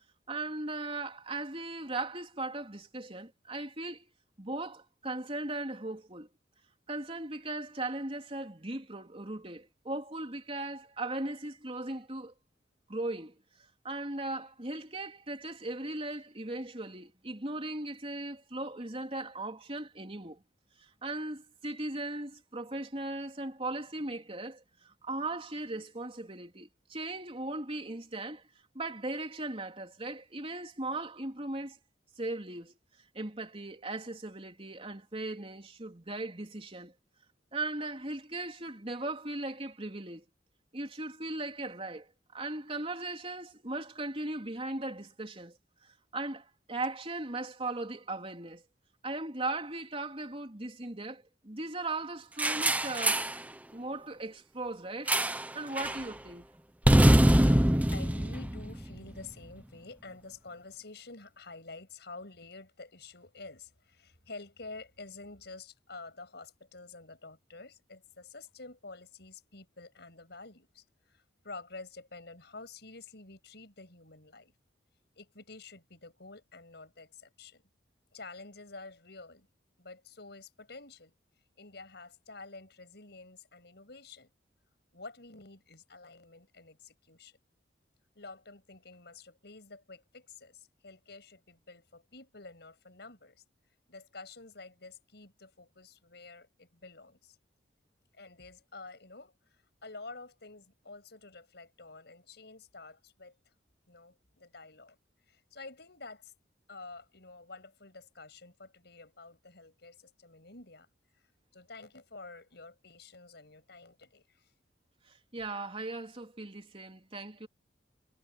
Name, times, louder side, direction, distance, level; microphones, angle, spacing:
voice 1, 0.3-4.1 4.4-6.3 6.9-12.3 12.9-13.4 13.8-20.4 20.8-28.4 28.7-31.8 32.2-32.7 33.1-36.9 37.5-40.2 40.7-45.6 45.8-48.6 49.0-53.3 53.7-55.2 55.5-56.5 115.1-117.5, right 2 dB, 30° right, 3.7 m, -38 dB
sound 1, 52.4-53.4 55.1-55.5 55.8-56.0 56.8-59.2, right 1 dB, 10° right, 1.0 m, -24 dB
voice 2, 57.4-74.5 75.2-77.6 78.1-79.5 79.8-81.1 81.6-84.3 84.9-87.4 88.2-93.4 93.9-97.4 98.1-103.4 103.9-105.0 105.3-106.3 106.7-110.9 111.5-114.5, left 3 dB, 65° left, 7.2 m, -49 dB
head